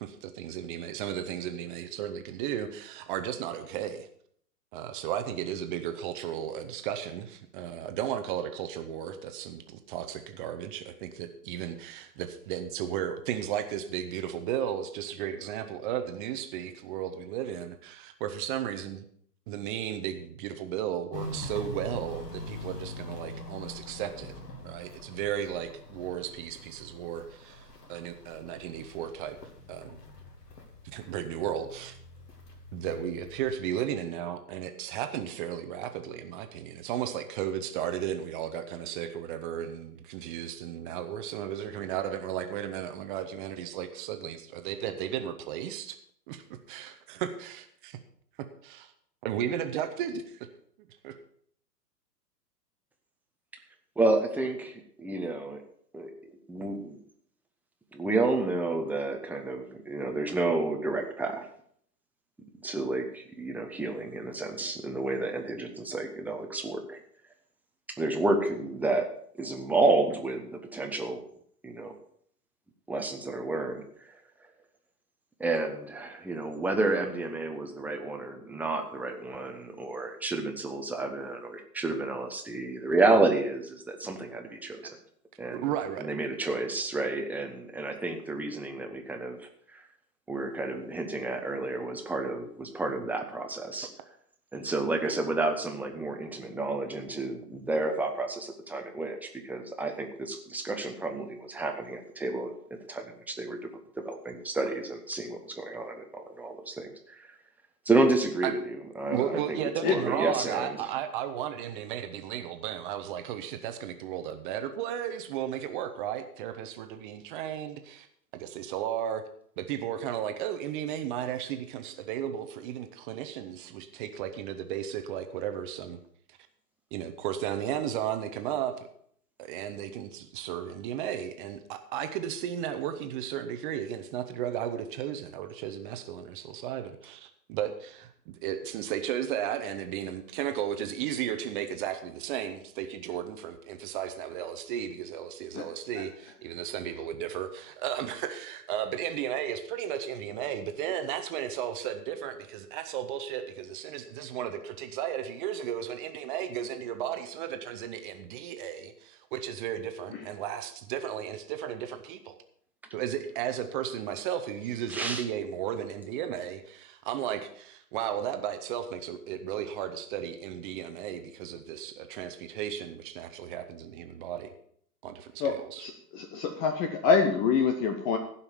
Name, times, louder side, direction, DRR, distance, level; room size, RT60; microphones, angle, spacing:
voice 1, 0.0-4.1 4.7-19.0 19.5-24.3 24.6-29.4 29.7-30.0 30.8-32.0 32.7-46.0 46.3-48.0 48.4-48.9 49.2-50.5 51.0-51.2 84.8-84.9 85.5-86.1 108.4-108.5 109.1-118.1 118.3-119.2 119.6-126.0 126.9-128.8 129.4-162.4 162.9-174.5 175.0-175.9, right 10 dB, 30° right, 8 dB, 1.0 m, -34 dB
Walk footsteps, 21.1-33.5, left 1 dB, 70° left, 2.7 m, -44 dB
voice 2, 54.0-55.6 55.9-56.1 56.5-57.0 57.9-61.5 62.6-67.0 68.0-69.1 69.4-71.2 71.6-71.9 72.9-74.2 75.4-85.0 85.4-85.7 86.0-89.4 89.7-89.8 90.3-93.9 94.5-102.5 102.9-103.7 104.0-107.3 107.8-110.9 164.9-165.2, right 2 dB, 5° right, 3 dB, 1.1 m, -30 dB
voice 3, 175.4-178.2, left 5 dB, 20° left, 6 dB, 0.7 m, -26 dB
15.5 x 5.7 x 6.9 m, 0.63 s
figure-of-eight pair, 115°, 49 cm